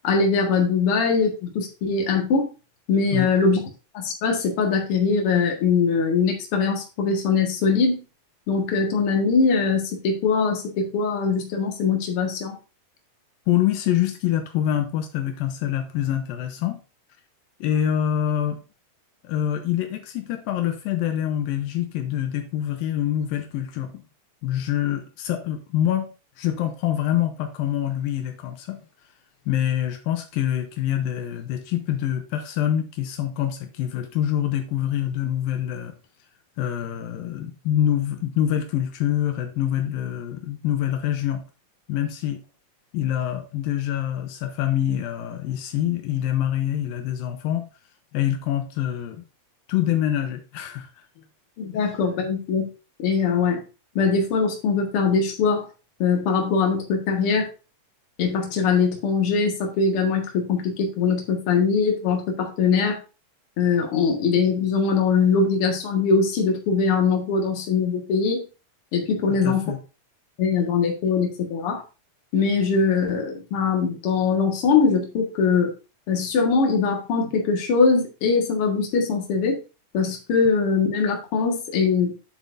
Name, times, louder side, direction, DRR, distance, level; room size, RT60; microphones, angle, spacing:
voice 1, 0.0-2.5 2.9-3.6 3.9-8.0 8.5-12.6 51.6-52.7 53.0-53.6 54.0-55.7 56.0-57.5 58.2-63.0 63.6-68.5 68.9-69.6 70.4-71.8 72.3-75.7 76.1-79.6 79.9-82.1, left 5 dB, 45° left, 1 dB, 2.4 m, -22 dB
voice 2, 13.5-16.8 17.6-18.6 19.2-24.0 24.4-28.8 29.5-35.9 36.6-41.4 41.9-42.4 42.9-47.7 48.1-49.2 49.7-50.9 69.4-69.8, left 11 dB, 80° left, 6 dB, 2.6 m, -25 dB
9.5 x 7.2 x 2.7 m, 0.32 s
omnidirectional pair, 4.1 m